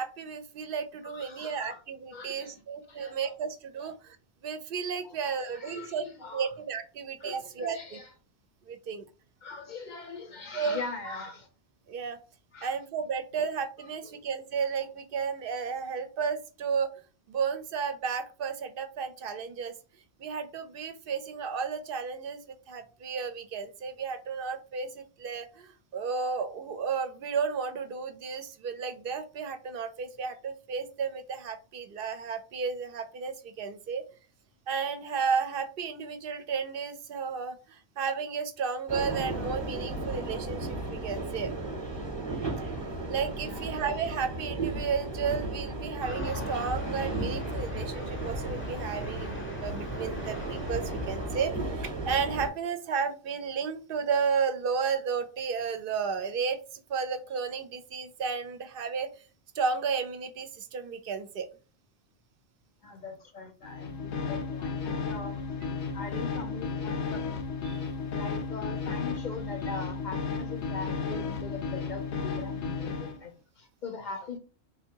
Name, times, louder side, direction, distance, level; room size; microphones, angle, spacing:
voice 1, 0.0-4.2 4.4-6.0 6.3-8.0 8.7-9.0 10.5-10.8 11.9-12.2 12.6-16.9 17.3-19.7 20.2-34.0 34.7-41.5 43.1-56.6 56.9-59.1 59.5-61.5 67.6-67.8, right 6 dB, 60° right, 0.7 m, -33 dB
voice 2, 1.0-1.8 2.1-2.6 2.9-3.3 3.8-4.0 5.0-6.5 7.2-8.1 9.4-11.5 12.5-12.8 14.1-14.2 43.4-43.7 62.8-65.4 65.8-67.3 68.1-74.4, left 4 dB, 50° left, 0.6 m, -41 dB
sound 1, 38.9-52.5, right 2 dB, 25° right, 0.8 m, -35 dB
sound 2, 46.0-51.3, left 2 dB, 20° left, 0.3 m, -41 dB
sound 3, 63.6-73.2, left 5 dB, 80° left, 0.9 m, -33 dB
3.7 x 2.6 x 2.8 m
omnidirectional pair, 1.1 m